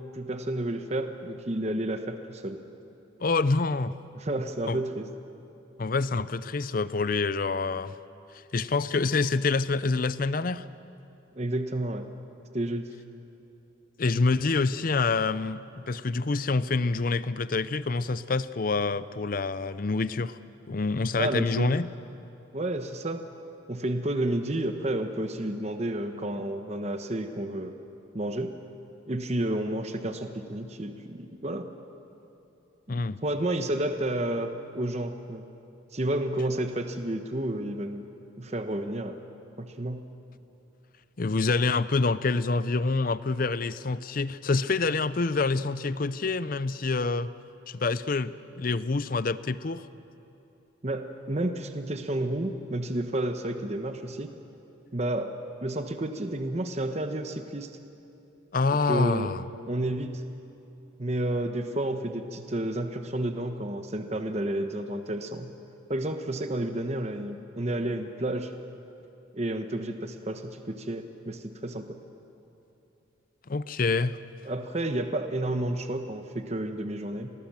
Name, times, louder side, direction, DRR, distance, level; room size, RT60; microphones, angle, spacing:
voice 1, 0.1-2.6 4.1-5.1 11.3-12.1 12.5-13.0 21.1-21.7 22.5-23.3 23.7-27.7 28.1-28.6 29.1-31.7 32.9-35.5 35.9-38.0 38.4-39.2 39.6-40.0 50.8-54.3 54.9-57.7 58.9-59.3 59.7-60.2 61.0-65.5 65.9-68.5 69.3-72.0 74.4-77.3, right 1 dB, 35° right, 7 dB, 1.0 m, -31 dB
voice 2, 3.2-3.9 4.7-4.8 5.8-7.9 8.5-10.6 14.0-15.6 15.9-20.4 20.7-21.9 32.9-33.2 41.2-47.3 47.7-49.9 58.5-59.4 73.5-74.2, left 3 dB, 45° left, 15 dB, 0.5 m, -26 dB
26.5 x 18.5 x 7.4 m, 2.9 s
head